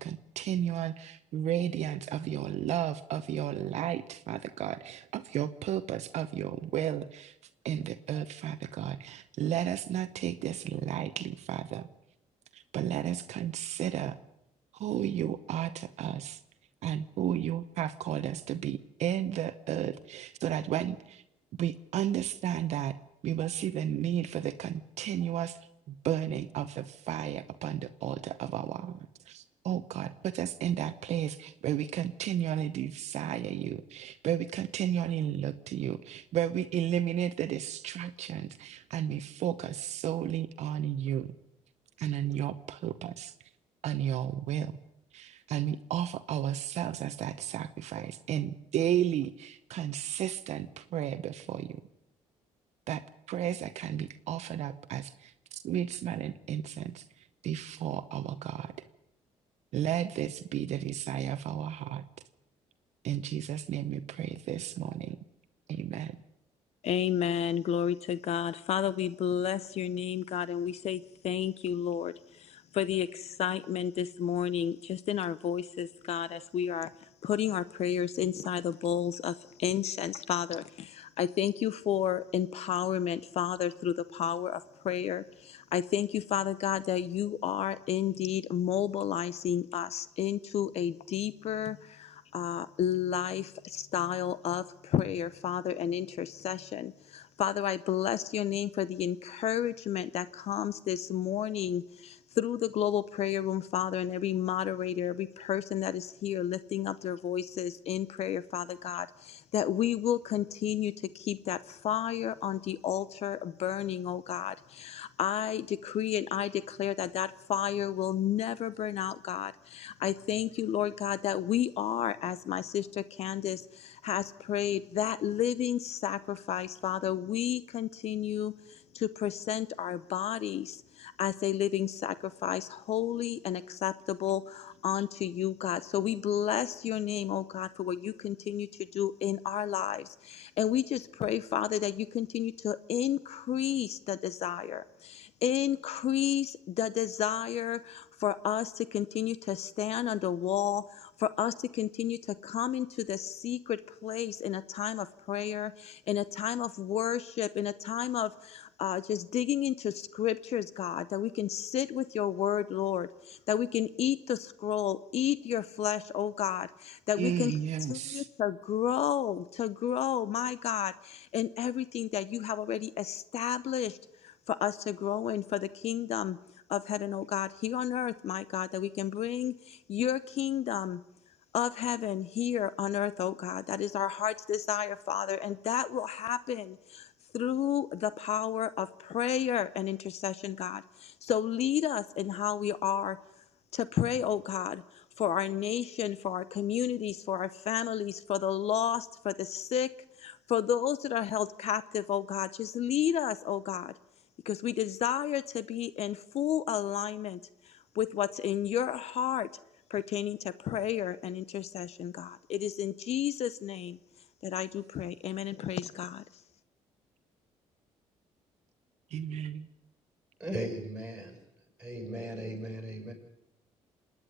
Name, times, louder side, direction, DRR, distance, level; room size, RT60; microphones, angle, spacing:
voice 1, 0.0-7.3 7.6-11.9 12.5-14.2 14.7-16.4 16.8-21.2 21.6-22.9 23.2-25.6 25.9-29.0 29.3-41.3 42.0-43.3 43.8-44.8 45.1-51.8 52.9-53.0 53.3-58.7 59.7-62.0 63.0-65.2 65.7-66.2 76.3-76.4 167.2-168.3 219.1-219.7, right 10 dB, 70° right, 11 dB, 0.9 m, -33 dB
voice 2, 66.8-76.9 77.2-84.6 84.8-167.6 167.9-174.0 174.2-176.4 176.7-181.0 181.5-187.1 187.3-193.2 193.7-199.9 200.2-203.9 204.5-207.4 207.7-209.5 209.9-214.0 214.4-216.2, left 10 dB, 60° left, 18 dB, 0.7 m, -31 dB
voice 3, 220.4-221.4 221.8-223.1, right 1 dB, 10° right, 4 dB, 6.5 m, -37 dB
27.0 x 9.8 x 9.9 m, 0.82 s
cardioid pair, 110°, 12 cm